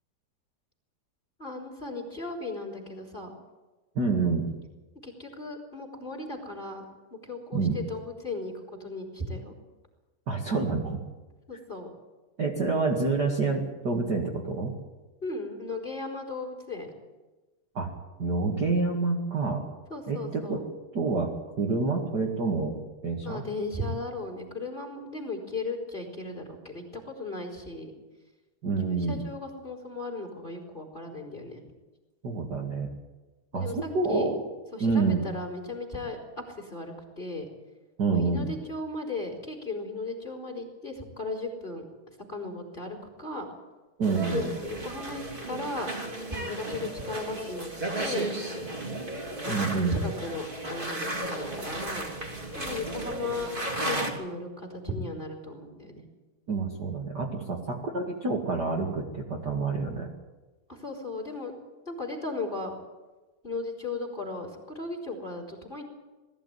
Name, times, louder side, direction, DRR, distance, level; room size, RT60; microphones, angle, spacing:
voice 1, 1.4-3.3 5.0-6.8 7.1-9.5 11.5-11.9 15.2-16.9 19.9-20.6 23.2-27.9 28.9-31.6 33.5-34.3 34.7-37.4 38.1-41.8 42.3-43.4 44.6-45.9 46.3-47.7 48.0-48.3 49.4-52.1 52.5-53.5 53.8-56.0 60.7-61.5 61.8-62.7 63.4-65.8, left 2 dB, 10° left, 3 dB, 3.4 m, -36 dB
voice 2, 3.9-4.5 7.5-7.8 10.3-11.0 12.4-14.7 17.7-17.9 18.2-19.6 20.1-20.6 20.9-23.4 28.6-29.2 32.2-32.9 33.5-34.4 34.8-35.3 38.0-38.5 44.0-44.5 49.5-50.0 56.5-60.1, right 4 dB, 45° right, -1 dB, 1.3 m, -28 dB
sound 1, 44.0-54.1, right 1 dB, 15° right, 1.8 m, -34 dB
21.0 x 15.0 x 9.4 m, 1.2 s
omnidirectional pair, 5.2 m